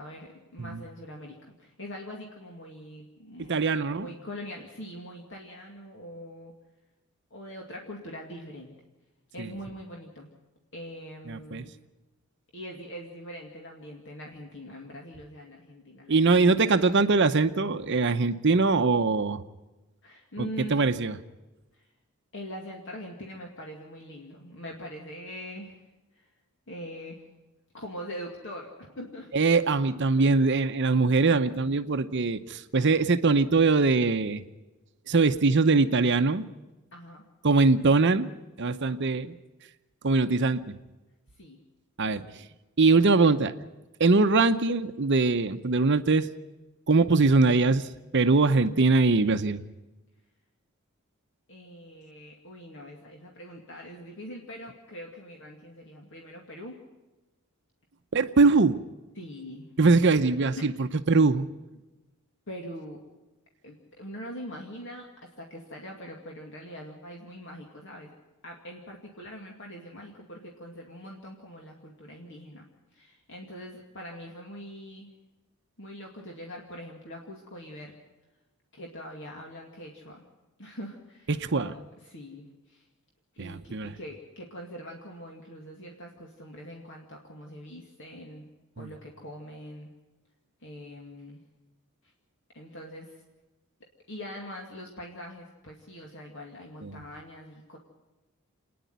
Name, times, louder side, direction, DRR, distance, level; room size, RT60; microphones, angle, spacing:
voice 1, 0.0-3.7 3.9-6.5 7.3-8.7 9.3-10.3 10.7-11.7 12.5-16.3 20.0-20.8 21.7-21.9 22.3-25.8 26.1-26.3 26.7-27.2 27.7-29.3 36.9-37.2 38.8-39.1 41.4-41.6 51.5-56.8 59.2-59.7 62.5-63.0 63.6-68.1 68.4-75.1 75.8-78.0 78.7-80.2 80.6-82.9 83.3-88.5 88.8-89.9 90.6-91.4 92.5-93.2 94.1-97.8, equal, 55° left, 0 dB, 2.3 m, -43 dB
voice 2, 3.5-4.1 9.4-9.5 11.3-11.6 16.1-19.4 20.4-21.2 29.3-34.4 35.1-36.5 37.4-38.3 38.6-39.3 40.0-40.8 42.0-42.4 42.8-43.5 44.0-46.3 46.9-49.6 58.1-58.8 59.8-61.5 81.3-81.7 83.4-84.0 88.8-88.9 96.8-97.0, right 3 dB, 55° right, 9 dB, 0.7 m, -22 dB
27.5 x 10.5 x 9.4 m, 1.1 s
head